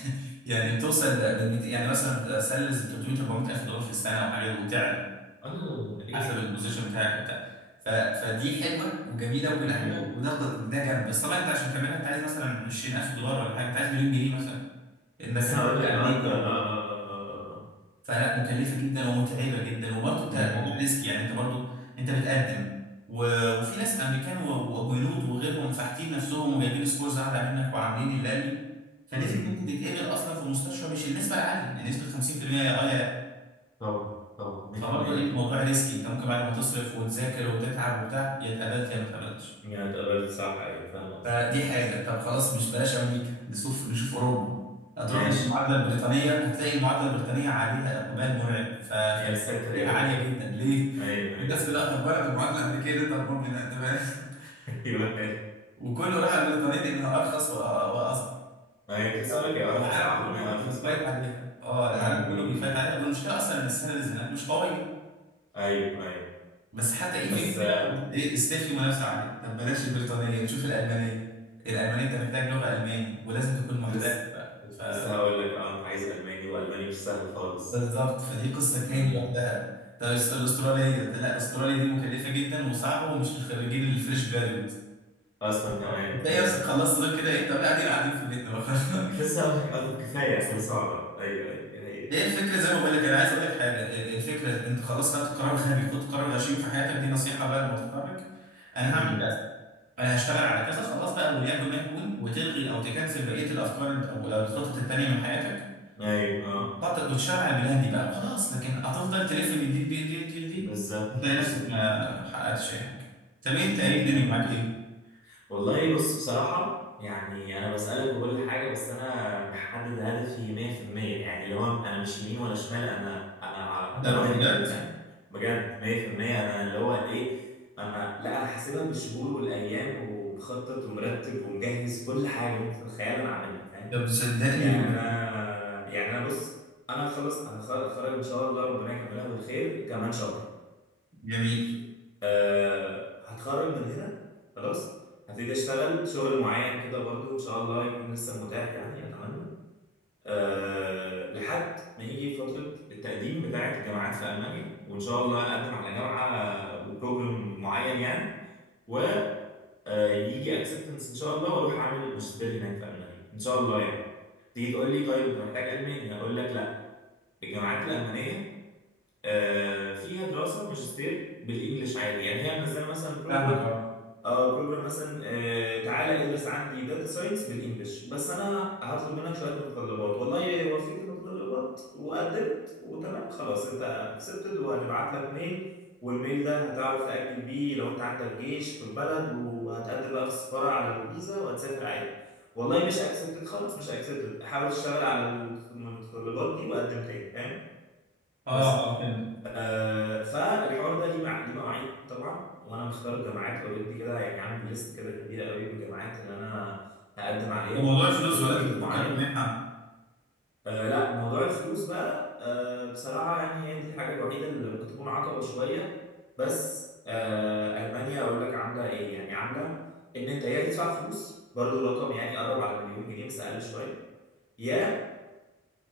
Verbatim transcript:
يعني بتوصل ل يعني مثلًا سلّس تلتمية، أربعمية ألف دولار في السنة أو حاجة وتعلى، آه، حسب إيه؟ الposition بتاعك وبتاع. ف فدي حلوة وجميلة وكل حاجة إمم. وناخد ده جنب، بس طبعًا أنت عشان تعملها أنت عايز مثلًا عشرين ألف دولار والّا حاجة، أنت عايز مليون جنيه مثلًا، إنك لسه هاقول لك آه، تعلّيه أنت آه، وكده. آه، آه، آه، آه. فلأ مكلفة جدًا ومتعبة جدًا، وبرضه أنت الموضوع إمم. risky يعني أنت برضه أنت بتقدّم و وفي ناس أمريكان و وهنود وغيرهم فاحتين نفسهم وجايبين scores أعلى منك وعاملين اللي فنسبة إن إمم. أنت تتقبل أصلًا في المستشفى مش النسبة العالية، يعني نسبة خمسين في المِيّة يا آه، يا لأ. طبعًا، طبعًا، مِيّة في فبرضه المِيّة إيه الموضوع risky أنت ممكن بعد ما تصرف وتذاكر وتتعب وبتاع، يا اتقبلت يا ما اتقبلتش. يعني اتقبلت صح أيوه، فاهم قصدك. فدي حاجة، طب خلاص مش بلاش أمريكا، نسوف نشوف أوروبا، هتروح ماشي. للمعادلة البريطانية هتلاقي المعادلة البريطانية عليها إقبال مرعب، ف يا فالنسبة ساتر يا فيها رب! عالية جدًا، ليه؟ أيوه، أيوه. الناس كلها هتقارن بالمعادلة الأمريكية اللي أنت هتروح منها أنت فاهم؟ أيوه، أيوه. وكله راح البريطانية لأنها أرخص و وأصغر. أيوه، كنت لسه هاقول لك هي أرخص والعالم أعتقد إن هي كله أرخص بيfight آه. عليها، آه العالم كله إمم. بيfight عليها والمشكلة أصلًا إن السالاريز هناك مش قوية. أيوه، أيوه. بس حتى إيه في بس فرق إيه still في منافسة عالية، طب بلاش البريطانية نشوف الألمانية، الألمانية أنت محتاج لغة ألماني ولازم تكون محترف لسه بقى، ف كنت لسه هاقول لك آه، أنت عايز ألماني وألماني مش سهل خالص. بالضبط، فدي قصة تاني إمم. لوحدها. طب الس الأسترالية، لأ أستراليا دي مكلفة جدًا وصعبة ومش للخريجين الfresh graduate. أصلًا كمان، بتلاقي نفسك أيوه. خلصت دول كده إيه، طب قاعدين قاعدين في بيتنا بقى كنت لسه هاقول لك آه، طب كفاية إحنا صعبة، أيوه، أيوه، دي حقيقة. هي الفكرة زي ما باقول لك أنا عايز أقول لك حاجة، ال الفكرة أنت خلاص خدت قرار غبي، خُد قرار غشيم في حياتك دي نصيحة بقى لمّا تتخرج، أنا هاعمل إمم. كذا، أنا هاشتغل على كذا خلاص بقى وليكن ما يكون، وتلغي أو تكنسل بقية الأفكار الت أو الخطط التانية من حياتك، أيوه، آه. وتخطط وتشتغل على البلان دي بقى وخلاص، لكن هتفضل تلف من دي لدي، لدي، لدي، بالضبط. هتلاقي نفسك ما حققتش أي حاجة. طب أنت إيه الدنيا معاك إيه؟ والله بُص بصراحة، يعني أنا باسألك وكل حاجة، بس أنا محدد هدفي مِيّة في المِيّة يعني اللي هو أنا مش يمين ولا شمال، أنا أنا على ده قراري بجد؟ يعني بجد مِيّة في المِيّة أنا اللي هو إيه، أنا لأ أنا حاسبها بالشهور والأيام ومخطط ومرتب ومجهّز كل حاجة ممكن تتخيلها أنا عاملها فاهم؟ طب يعني صدقني أنا يعني أنا بُص، أنا هاخلّص أنا هاتخ هاتخرّج إن شاء الله ربنا يكمّلها بالخير كمان شهر. جميل. آآ هاتخرّج من هنا خلاص، هابتدي أشتغل شغل معيّن كده برضه إن شاء الله يكون لسه متاح يعني أتمنى، آآ لحد ما ييجي فترة التقديم بتاعة الجامعات في ألمانيا، وإن شاء الله أقدّم على جامعة بprogram معيّن يعني، و آآ ييجي acceptance إن شاء الله وأروح أعمل ماجستير هناك في ألمانيا، إن شاء الله يعني. تيجي تقول لي طيب أنت محتاج ألماني، هاقول لك لأ، الجامعات الألمانية آآ فيها دراسة ماجستير بالEnglish عادي، يعني هي منزّلة مثلًا program فاهمك آه. آه program مثلًا آآ تعالَ ادرس عندي data science بالEnglish، بس أنا هاطلب منك شوية متطلبات، والله وفيت المتطلبات وقدّمت وتمام، خلاص أنت accepted وهنبعت لك mail والmail ده هتعرف تأجّل بيه لو أنت عندك جيش في البلد، وهتقدّم بقى في السفارة على الفيزا وهتسافر عادي. والله مش accepted خلاص مش accepted، حاول تشتغل على الت المتطلبات دي وقدّم تاني فاهم؟ آه، بس. آه فهمتك. آآ فالحوار ده ليه مع ليه مواعيد طبعًا، وأنا مختار الجامعات already كده يعني عامل list كده كبيرة أوي بالجامعات اللي أنا هاقدّم عليها وموضوع الفلوس والّا أنت بtotal بتفكّر في معيّن. منحة؟ آآ لأ، موضوع الفلوس بقى آآ بصراحة يعني هي دي الحاجة الوحيدة اللي ممكن تكون عقبة شوية، بس آآ ألمانيا أقول لك عاملة إيه، يعني عاملة إن أنت يا تدفع فلوس برضه رقم يعني قرّب على مليون جنيه بس أقل شوية، يا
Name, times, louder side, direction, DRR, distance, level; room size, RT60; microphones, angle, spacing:
voice 1, 0.0-5.0 6.1-7.4 7.8-14.6 15.2-16.5 18.1-22.7 23.1-28.6 29.1-33.1 34.8-39.5 41.2-44.5 45.0-49.4 49.7-51.1 51.4-54.7 55.8-58.3 59.3-59.4 59.7-64.8 66.7-71.2 71.6-74.4 74.8-75.1 77.7-79.6 80.0-84.7 86.2-89.2 90.3-90.4 92.1-98.2 98.5-99.3 100.0-105.6 106.5-110.7 111.1-113.0 113.4-114.7 123.9-124.7 133.9-135.0 141.2-141.7 173.3-173.8 198.5-199.3 207.7-209.5, equal, 45° right, -5 dB, 1.0 m, -28 dB
voice 2, 5.4-6.3 9.6-10.0 15.3-17.6 20.3-20.7 29.2-29.5 33.8-34.1 34.4-35.4 39.6-41.3 45.1-45.5 49.1-50.0 51.0-51.5 54.7-55.4 58.9-61.0 61.9-62.8 65.5-66.3 67.3-67.9 73.8-74.1 74.6-77.7 78.9-79.3 85.4-86.5 89.2-92.1 98.9-99.2 106.0-106.7 110.7-111.1 111.3-111.6 113.8-114.5 115.2-116.7 117.0-124.9 125.3-127.4 127.8-133.9 134.6-136.5 136.9-140.5 142.2-144.1 144.6-144.8 145.3-149.5 150.2-151.7 152.0-158.3 158.9-159.3 159.9-164.0 164.5-166.7 167.4-168.5 169.2-173.6 174.2-182.5 182.8-185.6 186.0-192.1 192.5-197.5 198.5-198.7 199.5-206.8 207.2-207.9 208.3-209.2 210.6-215.9 216.4-219.8 220.1-224.0 224.6-225.0, left 1 dB, 20° left, -6 dB, 0.8 m, -31 dB
4.0 x 3.1 x 2.2 m, 1.1 s
head